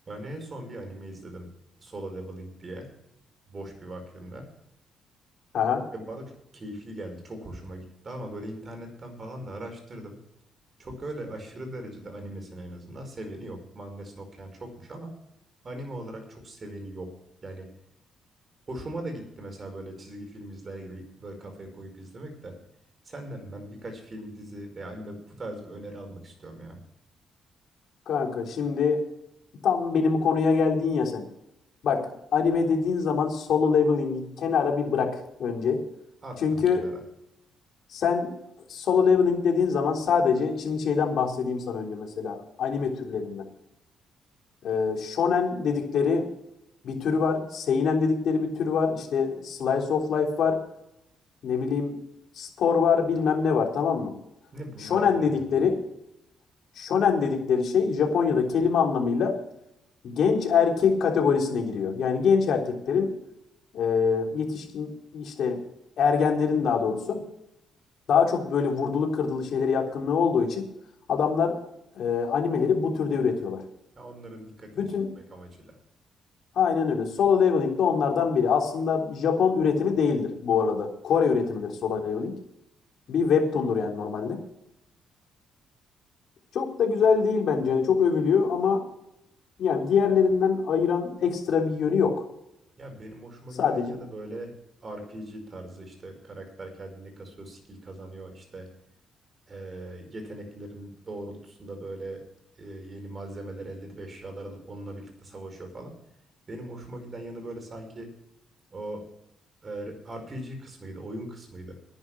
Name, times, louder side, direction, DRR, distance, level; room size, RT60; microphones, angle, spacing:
voice 1, 0.1-1.5 1.8-2.9 3.5-4.5 5.9-10.2 10.8-15.1 15.6-17.1 17.4-17.7 18.7-22.5 23.0-26.8 36.2-37.0 54.5-55.3 74.0-74.9 75.2-75.8 92.8-94.5 94.8-98.7 99.5-102.2 102.6-105.9 106.5-108.1 108.7-109.1 109.6-111.7, right 1 dB, 35° right, 4 dB, 5.2 m, -40 dB
voice 2, 28.1-29.0 29.6-31.2 31.8-35.8 36.4-36.9 37.9-38.3 38.7-43.5 44.6-46.2 46.8-50.6 51.4-52.0 52.4-54.1 54.8-55.8 56.8-59.3 60.0-63.1 63.7-65.6 66.0-67.2 68.1-70.7 71.1-71.6 72.0-73.6 74.7-75.1 76.6-82.3 83.1-84.4 86.5-88.8 89.6-92.2 93.6-94.0, left 6 dB, 65° left, 1 dB, 3.6 m, -24 dB
11.0 x 9.5 x 7.5 m, 0.79 s
cardioid pair, 90°, 0 cm